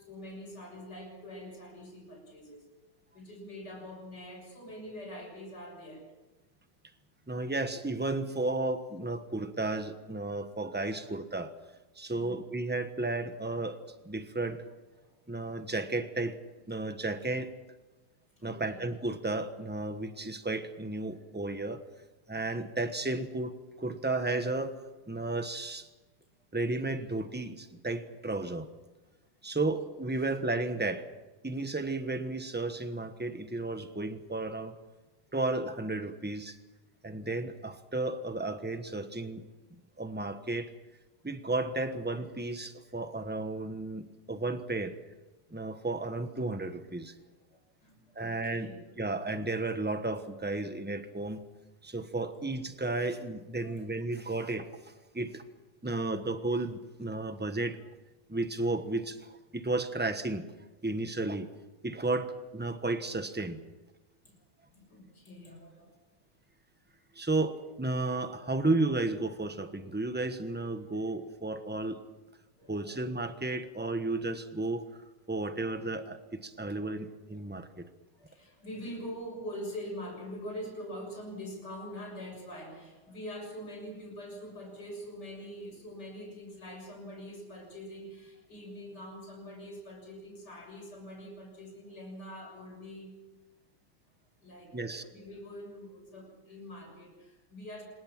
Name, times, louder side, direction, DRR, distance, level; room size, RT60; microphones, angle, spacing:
voice 1, 0.0-2.7 3.1-6.1 11.0-11.1 12.1-12.4 15.0-15.1 18.4-18.8 29.6-29.7 35.2-35.3 47.8-48.8 53.6-53.9 64.2-64.3 64.7-66.0 71.6-71.7 72.6-73.2 73.9-74.0 77.3-77.6 78.2-93.1 94.4-97.8, equal, 50° left, 1 dB, 7.4 m, -44 dB
voice 2, 7.3-11.5 12.0-13.8 14.0-14.6 15.3-16.4 16.7-17.5 18.4-21.8 22.3-24.7 25.1-25.9 26.5-28.7 29.4-31.1 31.4-34.7 35.3-36.6 37.0-39.4 40.0-40.7 41.2-45.0 45.5-47.1 48.1-51.4 51.8-55.4 55.8-57.8 58.3-60.4 60.8-61.5 61.8-63.6 67.1-72.0 72.7-74.9 75.3-77.9 94.7-95.0, right 2 dB, 10° right, 8 dB, 0.7 m, -33 dB
26.0 x 22.0 x 6.0 m, 1.1 s
omnidirectional pair, 2.3 m